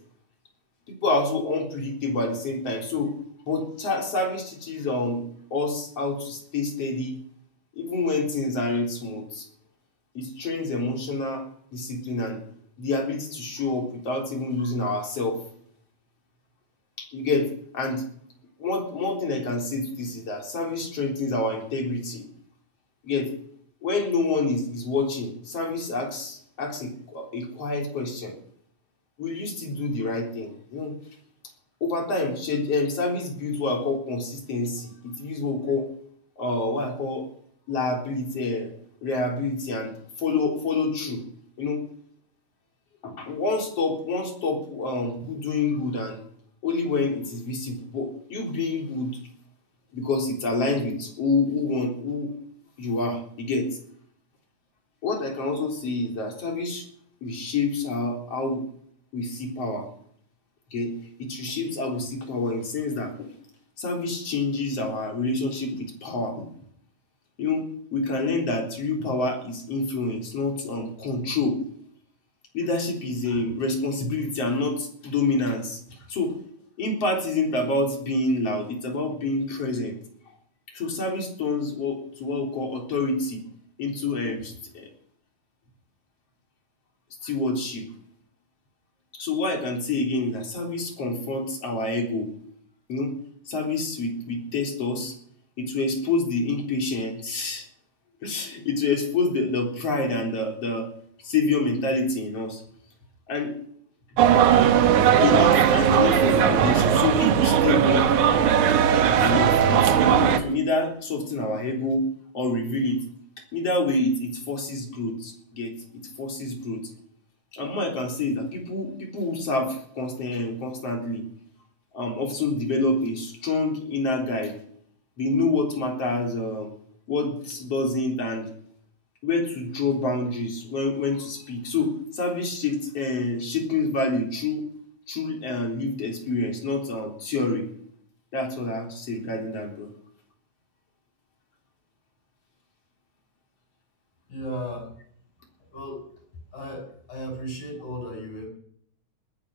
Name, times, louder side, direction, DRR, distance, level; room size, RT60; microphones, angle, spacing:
voice 1, 0.9-3.1 3.4-5.2 5.5-7.2 7.8-9.5 10.1-11.4 11.7-12.4 12.8-15.4 17.0-18.0 18.6-22.3 23.0-23.3 23.8-28.4 29.2-31.0 31.8-35.9 36.4-37.3 37.7-38.7 39.0-41.2 41.6-41.8 43.0-46.2 46.6-49.2 49.9-52.3 52.8-53.7 55.0-56.8 57.2-58.6 59.1-59.9 60.7-60.9 61.2-63.3 63.8-66.4 67.4-71.6 72.5-75.8 76.1-76.4 76.8-80.0 80.7-83.4 83.8-84.9 87.2-87.9 89.1-92.3 92.9-93.1 93.5-95.1 95.6-97.7 98.2-100.9 101.2-102.6 103.3-103.6 105.2-108.6 109.2-112.0 112.3-113.0 113.5-116.9 117.5-121.2 121.9-124.6 125.2-126.7 127.1-128.5 129.2-134.7 135.1-137.7 138.3-139.9, left 3 dB, 45° left, 1 dB, 4.8 m, -27 dB
sound 1, 104.2-110.4, right 9 dB, 70° right, 2.5 m, -18 dB
voice 2, 144.3-144.9 145.7-146.1 146.5-148.5, equal, 85° left, 3 dB, 8.5 m, -35 dB
19.5 x 11.0 x 6.4 m, 0.63 s
omnidirectional pair, 3.7 m